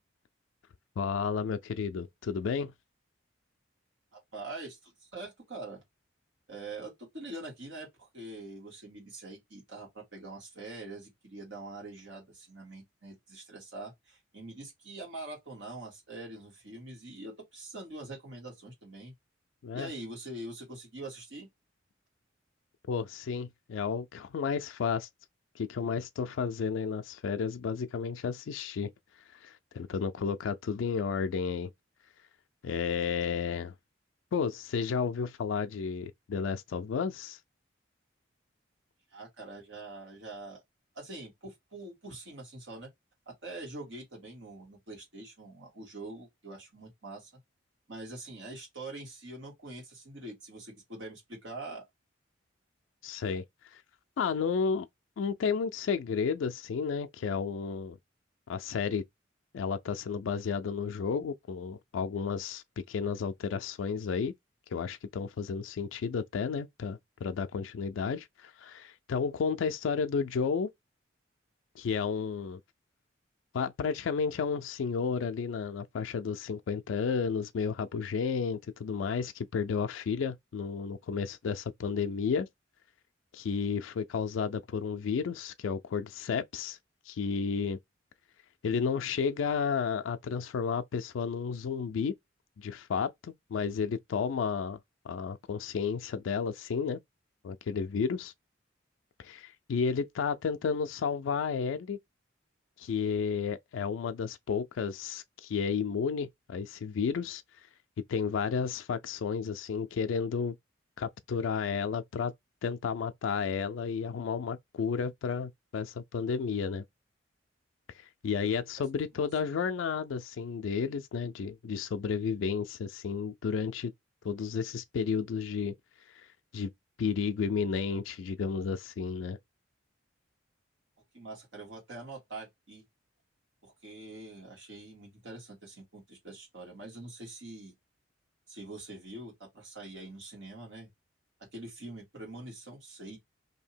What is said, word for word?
Fala, meu querido, tudo bem? Rapaz, tudo certo, cara. É, eu tô te ligando aqui, né? Porque você me disse aí que tava para pegar umas férias e queria dar uma arejada assim na mente, né? Desestressar. E me disse que ia maratonar umas séries, uns filmes, e eu tô precisando de umas recomendações também. E É, aí, você, você conseguiu assistir? pô, sim, é o que eu mais faço. O que que eu mais estou fazendo aí nas férias, basicamente é assistir, tentando colocar tudo em ordem aí. É... Pô, você já ouviu falar de The Last of Us? Já, cara, já, já. Assim, por, por, por cima, assim só, né? Até joguei também no, no PlayStation o jogo, que eu acho muito massa. Mas, assim, a história em si eu não conheço assim direito. Se você puder me explicar. Sei. Ah, não, não tem muito segredo assim, né? Que é um... A série, ela tá sendo baseada no jogo, com algumas pequenas alterações aí, que eu acho que estão fazendo sentido até, né? Pra, pra dar continuidade. Então conta a história do Joe, que é um... pa- praticamente é um senhor ali na, na faixa dos cinquenta anos, meio rabugento e tudo mais, que perdeu a filha no, no começo dessa pandemia, que foi causada por um vírus, que é o Cordyceps, que ele não chega a, a transformar a pessoa num zumbi, de fato, mas ele toma a consciência dela, assim, né? Aquele vírus. E ele tá tentando salvar a Ellie, que é uma das poucas que é imune a esse vírus, e tem várias facções, assim, querendo capturar ela para tentar matar ela e arrumar uma cura para essa pandemia, né? E aí é Parece sobre toda a massa. jornada, assim, deles, né, de, de sobrevivência, assim, durante todos esses períodos de, de perigo iminente, digamos assim, né? Pô, que massa, cara. Eu vou até anotar aqui, porque achei muito interessante assim, o contexto dessa história. Mas eu não sei se, se você viu, tá para sair aí no cinema, né? Aquele filme Premonição seis.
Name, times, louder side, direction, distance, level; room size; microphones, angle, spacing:
voice 1, 1.0-2.7 19.6-19.9 22.9-25.1 25.6-28.9 29.4-31.7 32.6-33.7 34.3-37.4 53.0-53.4 53.7-53.8 54.2-54.9 55.2-58.0 58.5-59.0 59.5-64.3 64.7-70.7 71.8-72.6 73.5-82.5 83.3-86.8 87.1-87.8 88.6-92.1 92.6-94.8 95.0-97.0 97.4-98.3 99.2-102.0 102.8-107.4 108.1-110.6 111.0-112.3 112.6-116.8 117.9-123.9 124.2-125.7 126.1-126.3 126.5-126.7 127.0-129.4, left 6 dB, 85° left, 0.3 m, -32 dB
voice 2, 4.1-5.8 6.5-19.1 19.7-21.5 39.1-40.6 41.0-42.9 43.3-47.3 47.9-51.8 119.2-119.3 131.1-132.8 133.6-137.7 138.5-140.9 141.5-143.2, right 2 dB, 75° right, 1.8 m, -44 dB
2.8 x 2.7 x 4.3 m
head